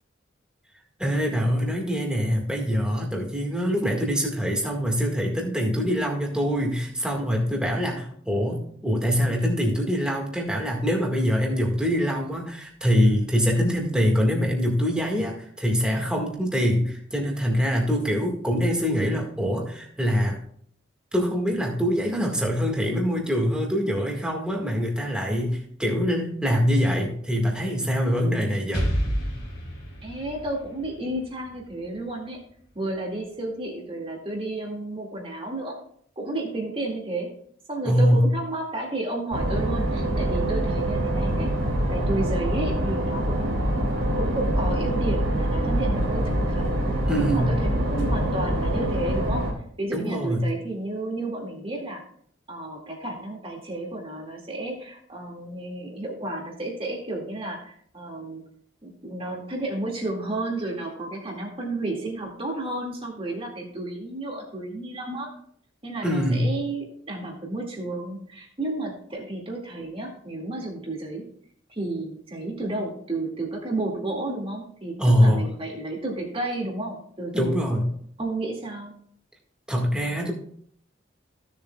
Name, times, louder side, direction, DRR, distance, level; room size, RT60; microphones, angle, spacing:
voice 1, 1.0-20.4 21.1-28.9 37.9-38.3 47.1-47.5 49.9-50.5 66.0-66.6 75.0-75.5 77.3-77.9 79.7-80.3, equal, 5° right, 0 dB, 1.7 m, -24 dB
Explosion, 28.7-32.5, equal, 50° left, 2.8 m, -30 dB
voice 2, 30.0-32.4 32.7-35.8 36.2-37.3 37.7-41.5 41.9-43.6 44.2-46.7 47.1-49.5 49.8-52.0 52.5-58.4 58.8-65.3 65.8-71.2 71.7-77.5 78.2-78.9, right 2 dB, 30° right, 0 dB, 2.1 m, -32 dB
sound 1, 39.3-49.5, right 1 dB, 90° right, 2.8 m, -25 dB
15.5 x 7.2 x 2.3 m, 0.63 s
head